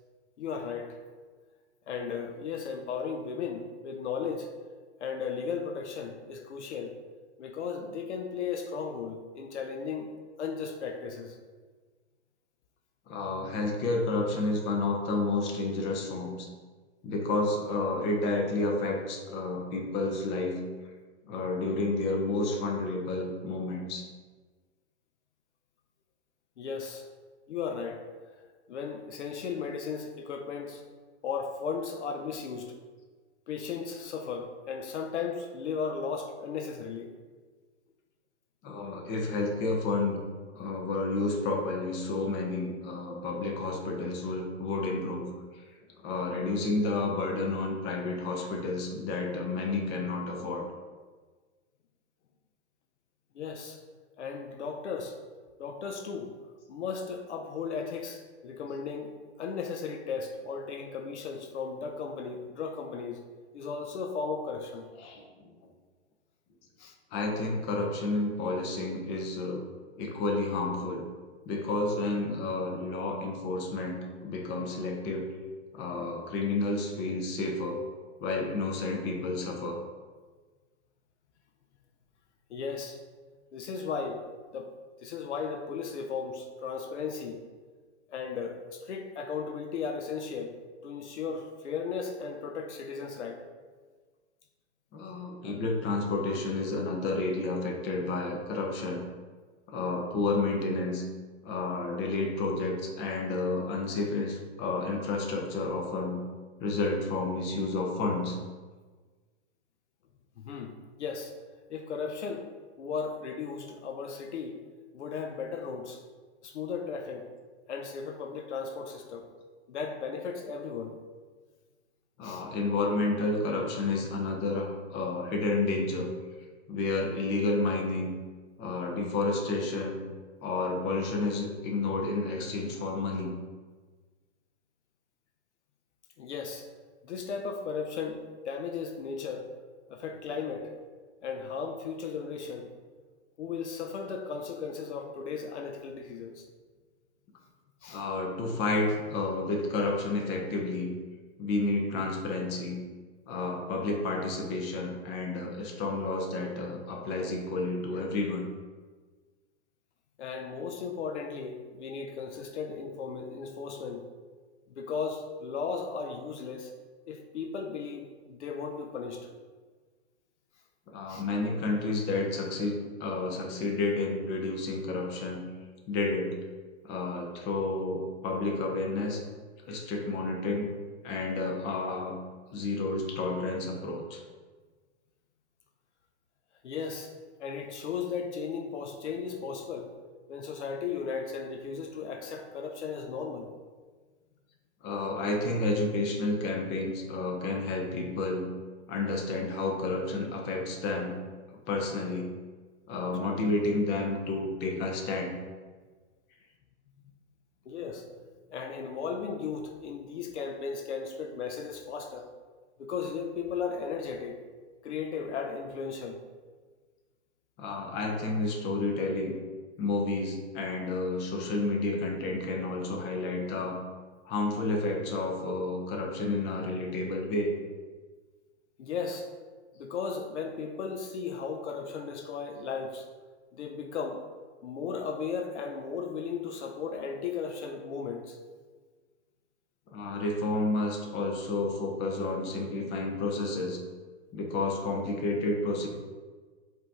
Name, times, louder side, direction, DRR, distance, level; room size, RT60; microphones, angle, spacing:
voice 1, 0.4-1.0 1.9-4.5 5.0-7.0 7.4-10.1 10.4-11.4 26.6-27.1 27.5-28.0 28.7-30.8 31.2-32.7 33.5-37.1 53.3-53.8 54.2-55.2 55.6-56.3 56.7-63.2 63.5-64.9 66.8-66.9 82.5-83.0 83.5-84.3 84.5-84.7 85.0-87.4 88.1-90.6 90.8-93.4 110.4-110.7 111.0-111.3 111.7-112.5 112.8-114.6 114.9-116.0 116.4-117.3 117.7-119.3 119.7-120.9 122.2-122.4 136.2-136.7 137.0-139.5 139.9-140.7 141.2-142.7 143.4-146.5 147.8-148.0 160.2-164.1 164.7-166.7 167.1-169.3 171.1-171.2 186.6-187.1 187.4-189.9 190.3-193.5 207.7-208.1 208.5-212.3 212.8-214.4 214.8-216.2 228.8-229.3 229.8-233.1 233.5-234.2 234.6-238.4, left 5 dB, 80° left, 3 dB, 0.6 m, -36 dB
voice 2, 13.1-16.5 17.0-20.6 21.2-24.1 38.6-40.2 40.5-45.3 46.0-50.6 65.0-65.5 67.1-69.6 70.0-71.1 71.5-75.3 75.7-77.8 78.2-79.8 94.9-99.1 99.7-101.0 101.4-106.2 106.6-108.4 122.2-126.1 126.7-128.1 128.6-130.0 130.4-133.3 147.9-150.9 151.4-152.8 153.3-158.5 170.9-175.4 175.9-176.3 176.8-179.2 179.7-180.7 181.0-182.2 182.5-184.2 194.8-198.5 198.9-201.1 201.7-202.4 202.9-205.4 217.6-219.4 219.8-223.8 224.2-227.5 239.9-243.8 244.3-245.9, left 3 dB, 30° left, 1 dB, 0.8 m, -30 dB
4.8 x 2.8 x 3.6 m, 1.4 s
hypercardioid pair, 110°, 34 cm